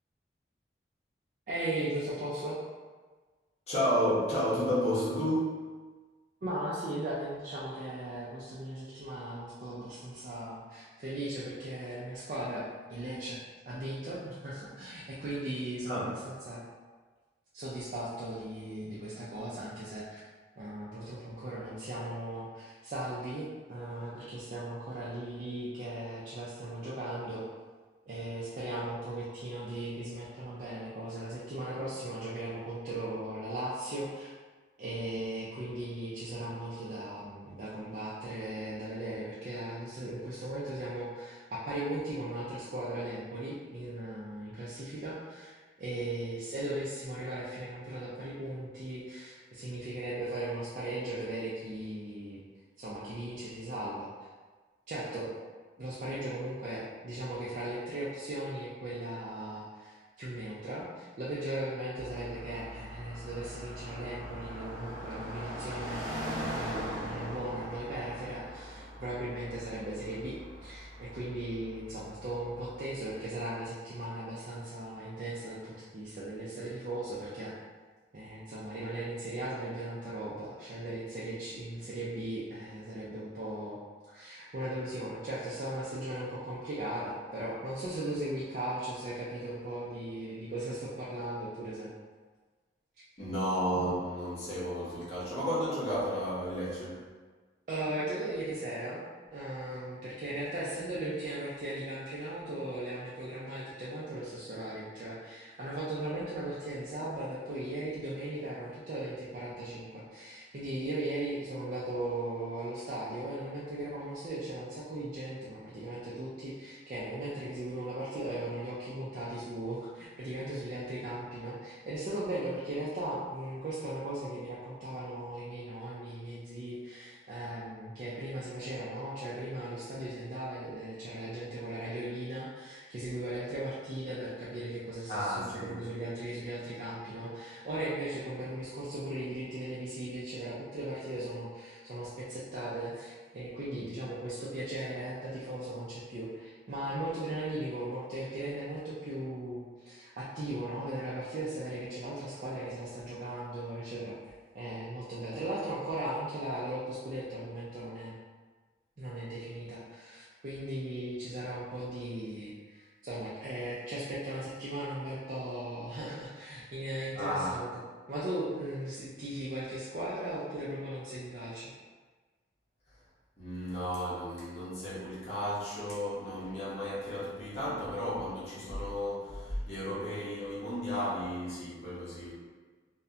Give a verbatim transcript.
Ehi, tutto a posto? Ciao, ciao, tutto a posto tu? Ma sì, dai, diciamo che questo fine settimana è stato abbastanza felice perché la mia squadra, il Lecce, ha vinto e quindi sono Ah, abbastanza soddisfatto di, di questa cosa, anche se eh, purtroppo ancora non siamo salvi, eh, perché stiamo ancora lì lì che ce la stiamo giocando e speriamo un pochettino di, di smetterlo bene le cose. La settimana prossima giocheremo contro la Lazio e quindi ci sarà molto da, da combattere, da vedere, perché adesso in questo momento siamo a pari punti con un'altra squadra, l'Empoli, in, eh, in classifica, e se dovessimo arrivare a fine campionato a pari punti significherebbe fare uno spareggio e vedere chi, insomma, chi vince si salva. Certo, lo spareggio comunque, diciamo che fra le tre opzioni è quella più neutra. La peggiore ovviamente sarebbe che eh, se dovesse vincere l'Empoli o comunque la combinazione non, non è buona a noi per, probabilmente sarebbe Serie B. E quindi insomma sto un po' teso perché sarà una settimana abbastanza intensa dal punto di vista dell'essere tifoso perché eh, insomma rimanere in Serie A sarebbe tanta roba, scendere in Serie C, in Serie B eh, sarebbe un po' una delusione. Certo, è stata una stagione un po' complicata, però non so se tu segui il calcio, se hai capito un po' di, di cosa sto parlando, oppure se... no, non seguo molto il calcio. Ma quando ha giocato la il Lecce? Uh, ho giocato ieri sera, ehm, perché in realtà essendo le ultime partite di campionato le hanno programmate tutte quante allo stesso orario, cioè hanno fatto solamente una partita di sabato e poi ieri di domenica erano tutte alle venti e quarantacinque. Quindi io ieri sono andato allo stadio e nel mentre che eravamo allo stadio c'era un sacco di gente, ma praticamente tutti, che nel mentre che seguivano la partita avevano gli occhi puntati su, praticamente sugli altri campi, no? Ed è stato bello perché in realtà mh, questa è una cosa che mi raccontavano i miei nonni, i miei zii, ehm, che prima si faceva, no? Cioè prima allo stadio si andava e c'era la gente con la radiolina che seguiva le altre partite per capire che cosa stesse Ah, sì. succedendo sugli altri, sugli altri campi, no? Ora invece con il discorso pure dei diritti televisivi, eccetera, tutte le partite sono, sono spezzettate e quindi diciamo questo piacere da tifoso non c'è più, ma è molto adrenalinico, mo- ti ti rende molto più attivo, no? Vedere la partita e sapere che c'è l'altra squadra che se la sta giocando, eccetera. È molto bello. Tra l'altro ancora anche la, la lotta scudetto al momento non è, non è definita, quindi ci sarà un po' di... insomma, eh, ci aspetta una settimana un bel po' in- Ah, interessante. Ma tu mm, s- tifi qualche squadra oppure proprio non segui calcio? no, non, non seguo il calcio, non mi ha mai attirato più di tanto, però quando ci sono gli europei o i mondiali, sì, quello sì.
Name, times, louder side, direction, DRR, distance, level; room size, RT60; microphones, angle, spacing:
voice 1, 1.5-2.6 6.4-13.4 13.7-16.6 17.5-20.2 20.6-27.4 28.1-34.3 34.8-52.4 52.8-54.3 54.9-55.3 55.8-70.4 70.6-77.5 78.1-83.8 84.1-91.9 97.7-99.0 99.3-158.2 159.0-167.7 168.1-171.7, right 1 dB, 50° right, -8 dB, 0.3 m, -38 dB
voice 2, 3.7-5.6 15.9-16.1 93.2-97.1 135.1-135.8 167.1-167.5 173.4-182.3, equal, 35° left, -9 dB, 0.8 m, -33 dB
Car passing by, 62.0-73.1, equal, 20° right, 0.7 m, -41 dB
2.6 x 2.1 x 2.4 m, 1.4 s
head